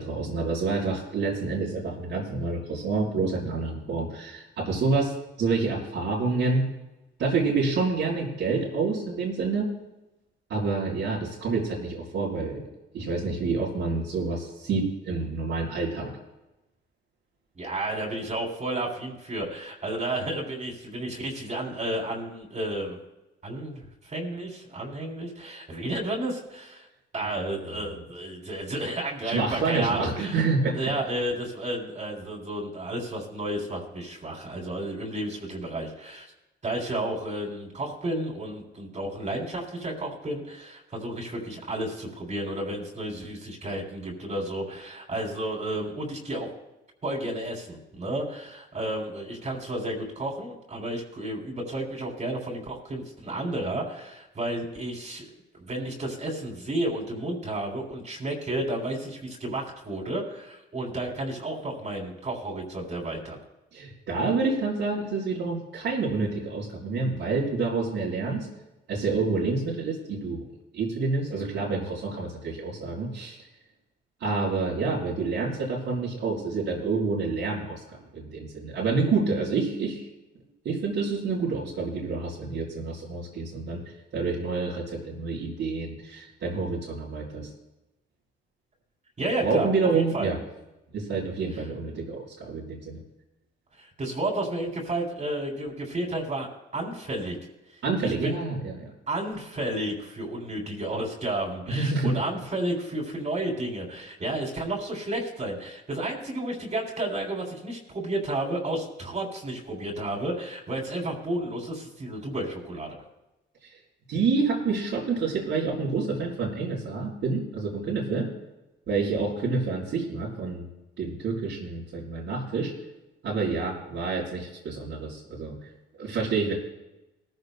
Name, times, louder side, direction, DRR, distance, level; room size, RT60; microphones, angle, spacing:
voice 1, 0.0-5.1 5.4-6.6 7.2-9.7 10.5-12.6 12.9-16.1 29.2-30.8 63.7-68.5 68.9-70.4 70.7-73.4 74.2-80.1 80.6-83.8 84.1-87.5 89.4-90.4 90.9-93.0 97.8-98.9 101.7-102.1 114.1-118.3 118.9-120.7 121.0-122.7 123.2-125.6 126.0-126.5, right 4 dB, 75° right, -9 dB, 4.3 m, -28 dB
voice 2, 17.5-23.0 23.4-26.9 27.1-30.4 30.7-36.3 36.6-46.5 47.0-55.3 55.6-63.4 89.2-90.3 93.8-97.4 98.0-98.4 99.1-112.9, right 1 dB, 35° right, 0 dB, 3.5 m, -32 dB
18.5 x 14.5 x 2.3 m, 0.96 s
cardioid pair, 90°, 20 cm